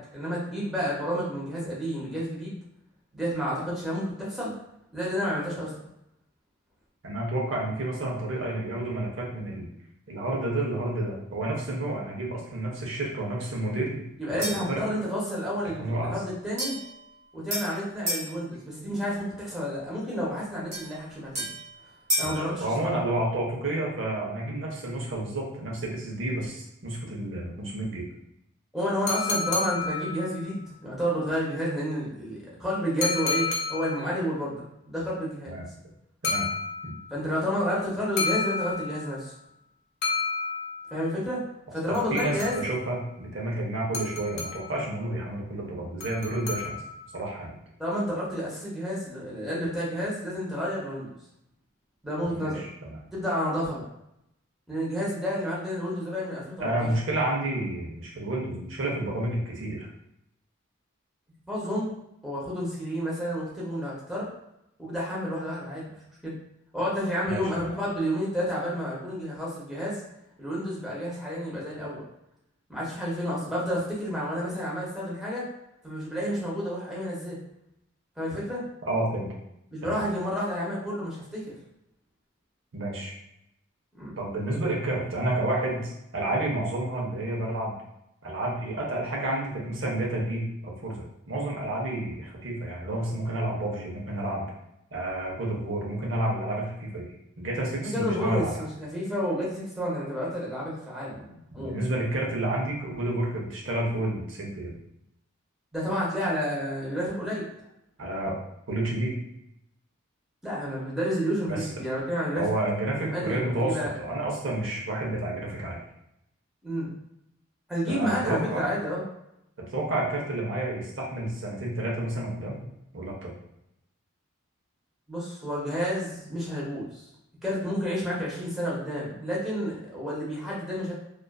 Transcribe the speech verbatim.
انما تجيب بقى برامج من جهاز قديم لجهاز جديد ديت ما اعتقدش انها ممكن تحصل، زي اللي انا ما عملتهاش اصلا. يعني انا اتوقع ان في مثلا طريقه ياخدوا ملفات من الهارد ده للهارد ده، هو نفس النوع، انا اجيب اصلا نفس الشركه ونفس الموديل. يبقى لازم هتضطر انت توصل الاول الهارد الثاني وتعمل عمليه نقل للويندوز، بس دي مش عارف ممكن تحصل ولا لا. ممكن لو بحثنا عن النت نلاقي حاجه شبه كده. انا ما جربتش. هو انا لو على التوافقيه فانا اجيب نفس النسخه بالظبط، نفس الاس دي بس نسخه ال خمسمية جيجا. هو انا هو انا اصلا طالما انت هتجيب جهاز جديد يعتبر بتغير الجهاز، لان قلب الجهاز هو ايه؟ هو المعالج والبوردة، ده قلب الجهاز. تمام. فانت لو طالما غيرت قلب الجهاز يبقى انت غيرت الجهاز نفسه. فاهم الفكره؟ فطالما بتغير الجهاز بشوفها بتعمل تجميع كل شويه، ما اتوقعش ان هم بيعملوا كل الطرق زي اندرويد ده بصراحه يعني. طالما انت غيرت اساس الجهاز القلب بتاع الجهاز لازم تغير الويندوز. ده وجهه نظري. تبدا على نظافه. لان الجهاز ده اللي معاك ده الويندوز ده بقى من ألفين وتلتاشر. المشكله عندي مش في الويندوز، المشكله في البرامج الكتير. احفظهم وخدهم سكرين مثلا واكتبهم لو هتضطر وابدا حمل واحده واحده عادي، مش مشكله. اقعد لك يا عم يوم، انا بقعد باليومين ثلاثه عبال ما اكون خلاص الجهاز الويندوز بقى جاهز حاليا يبقى زي الاول، ما عادش حاجه فين اصلا. بفضل افتكر مع وانا مثلا عمال استخدم حاجه فمش بلاقي مش موجوده اروح ايوه انزلها. فاهم الفكره؟ اه فهمت. مش بروح اجي مره واحده اعمل كله مش هفتكر. ماشي. طب بالنسبه للكارت، انا كواحد العابي معظمها اللي هي بلعب العاب ايه، اتقل حاجه عندي كانت مثلا جاتا دي او فورزا، معظم العابي خفيفه يعني، لو مثلا ممكن العب بابجي، ممكن العب جود اوف وور، ممكن العب الالعاب الخفيفه دي. جاتا ستة مش خفيفه، وجاتا ستة طبعا انت بقى اتقل الالعاب في العالم. بالنسبه للكارت اللي عندي جود اوف وور كانت بتشتغل فوق ال تسعين فريم. ده طبعا هتلاقي على جرافيك قليل، على فول اتش دي. لا انا ده ريزوليوشن بس يعني بتكلم عن جرافيك. هو الجرافيك قليل متوسط، انا اصلا مش واحد بتاع جرافيك عالي. امم هتجيب معاك على فكره عادي. اه تتوقع الكارت اللي معايا يستحمل سنتين ثلاثه مثلا قدام ولا اكتر؟ بص، هو الجهاز مش هيبوظ، الكارت ممكن يعيش معاك عشرين سنه قدام، لكن هو اللي بيحدد ده مش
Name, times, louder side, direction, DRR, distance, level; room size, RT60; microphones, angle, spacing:
voice 1, 0.0-2.6 3.1-4.5 4.9-5.7 14.2-16.8 17.3-21.5 22.2-23.0 28.7-35.5 37.1-39.3 40.9-42.7 47.8-51.1 52.0-52.6 53.1-53.9 54.7-56.9 61.5-61.9 62.2-64.3 64.8-65.9 66.2-66.4 66.7-70.0 70.4-72.0 72.7-75.5 75.8-77.4 78.2-78.6 79.7-81.4 83.9-84.1 97.8-101.8 105.7-107.5 110.4-112.5 113.0-113.9 116.6-116.9 117.7-119.0 125.1-127.0 127.4-130.9, equal, ahead, -7 dB, 0.7 m, -30 dB
voice 2, 7.0-9.7 10.1-14.0 14.3-14.4 14.7-14.8 15.7-16.1 22.2-28.0 35.5-35.7 36.2-36.5 36.8-36.9 41.9-46.8 47.1-47.5 52.3-53.1 56.6-59.9 67.2-67.7 78.9-79.3 79.8-80.0 82.7-83.1 84.2-87.7 88.2-94.5 94.9-97.0 97.4-98.5 101.6-104.8 108.0-108.3 108.7-109.1 111.5-111.7 112.3-115.8 117.9-118.6 119.7-122.6 122.9-123.3, right 1 dB, 60° right, -3 dB, 0.7 m, -30 dB
sound 1, 14.4-14.8 16.6-18.3 20.7-22.4, equal, 35° right, 0.8 m, -32 dB
sound 2, 29.1-30.5 33.0-34.2 36.2-37.1 38.2-39.2 40.0-41.0 41.9-42.9 43.9-44.9 46.0-47.1, left 4 dB, 55° left, 0.5 m, -31 dB
2.4 x 2.3 x 2.3 m, 0.81 s
head